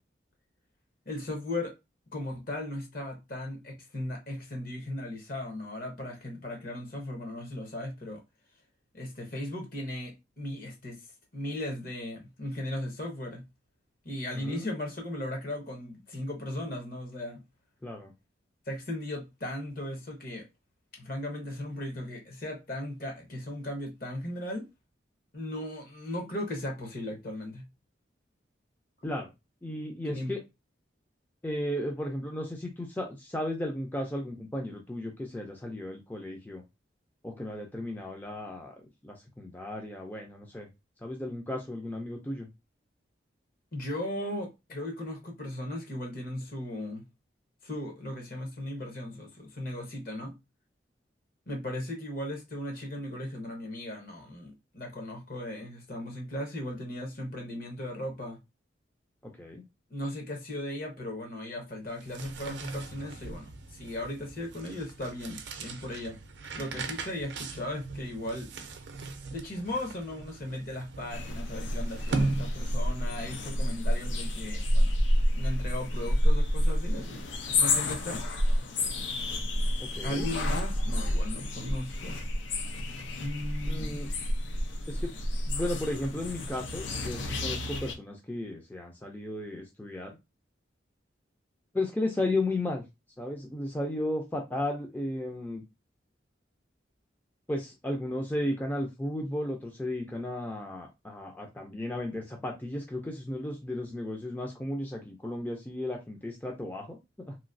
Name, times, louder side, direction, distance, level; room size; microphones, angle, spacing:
voice 1, 1.1-1.7 2.1-8.2 8.9-11.0 11.3-13.5 14.0-17.4 18.7-20.5 20.9-24.7 25.3-27.7 30.1-30.3 43.7-47.0 47.6-50.3 51.5-58.4 59.9-66.2 66.5-68.5 69.3-74.9 75.3-77.3 77.6-78.2 80.0-82.2 83.2-84.1, left 1 dB, 50° left, 1.1 m, -37 dB
voice 2, 14.3-14.7 17.8-18.1 29.0-29.3 29.6-30.4 31.4-36.6 37.2-38.8 39.0-40.7 41.0-42.5 59.2-59.6 79.8-80.3 83.7-84.1 84.9-85.1 85.5-90.2 91.7-92.8 93.2-95.6 97.5-107.0 107.3-107.4, left 1 dB, 10° left, 0.4 m, -34 dB
sound 1, 61.9-73.1, right 3 dB, 75° right, 0.5 m, -38 dB
Tropical Dawn Calmer birds, 71.1-87.9, left 1 dB, 90° left, 0.6 m, -29 dB
3.0 x 2.7 x 2.5 m
head